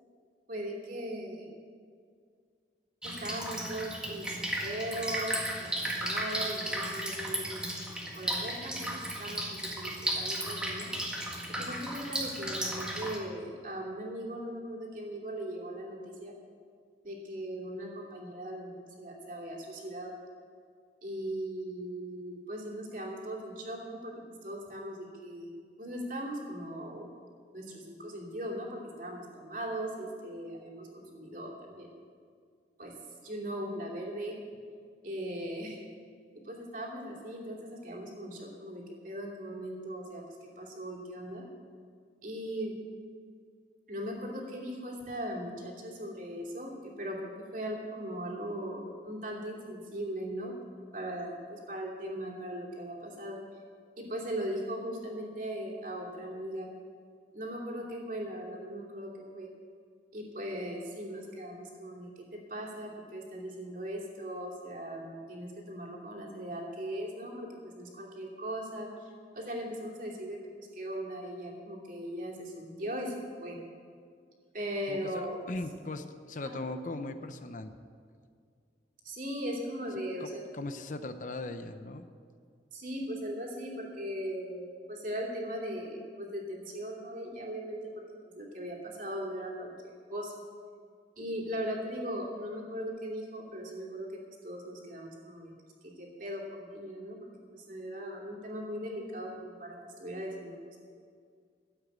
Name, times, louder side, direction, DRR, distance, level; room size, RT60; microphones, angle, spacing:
voice 1, 0.5-1.6 3.0-7.6 8.1-8.9 9.2-10.9 11.5-16.3 17.0-20.1 21.0-25.5 25.8-27.1 27.5-31.9 32.8-32.9 33.2-34.3 35.0-35.8 36.3-41.5 42.2-42.8 43.9-50.5 50.9-53.4 54.0-56.7 57.3-59.5 60.1-73.6 74.5-75.4 76.4-76.6 79.0-80.4 82.7-87.8 88.3-90.4 91.2-95.5 95.8-100.8, equal, 45° right, -1 dB, 2.8 m, -39 dB
Drip, 3.0-13.2, right 1 dB, 5° right, 1.7 m, -35 dB
voice 2, 74.9-77.7 80.2-80.3 80.5-82.1, left 2 dB, 45° left, 9 dB, 0.7 m, -39 dB
13.5 x 8.1 x 9.3 m, 2.1 s
head